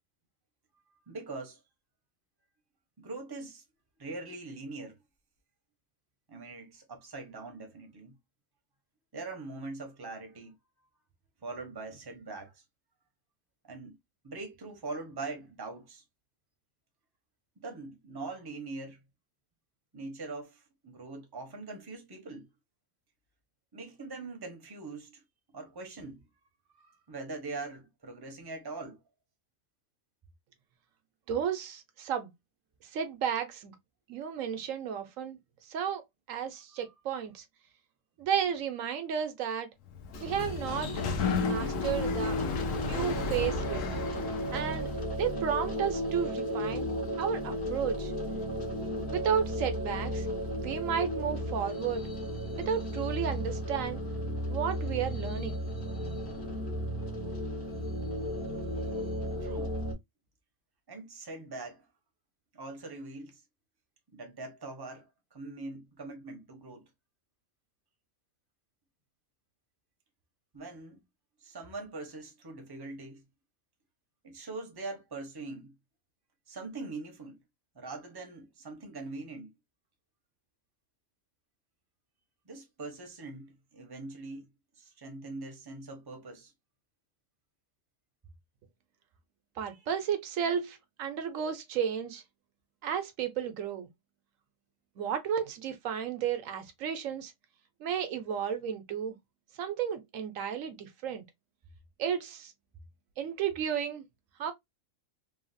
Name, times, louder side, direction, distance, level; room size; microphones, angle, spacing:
voice 1, 1.1-1.6 3.0-3.6 4.0-5.0 6.3-8.1 9.1-10.5 11.4-12.6 13.6-14.0 14.2-16.0 17.6-19.0 19.9-22.5 23.7-25.2 25.5-26.3 26.7-29.0 59.4-59.8 60.9-61.9 62.5-63.4 64.1-66.9 70.5-71.0 71.4-73.2 74.2-75.7 76.5-77.4 77.7-79.5 82.5-84.5 84.8-86.5 89.7-89.8, right 3 dB, 20° right, 0.7 m, -42 dB
voice 2, 31.3-32.3 32.9-33.7 34.1-35.4 35.7-36.0 36.3-37.4 38.2-39.7 40.2-40.9 41.3-42.4 42.8-43.9 44.5-44.9 45.2-46.9 47.2-48.1 49.1-50.3 50.5-52.0 52.6-54.0 54.5-55.6 89.6-92.2 92.8-93.9 95.0-97.3 97.8-99.2 99.6-101.2 102.0-102.5 103.2-104.0 104.4-104.5, right 8 dB, 75° right, 1.1 m, -33 dB
Sliding door, 39.8-45.0, left 5 dB, 75° left, 1.0 m, -34 dB
sound 1, 40.1-59.9, equal, 55° left, 1.3 m, -34 dB
3.1 x 2.4 x 2.5 m
omnidirectional pair, 1.4 m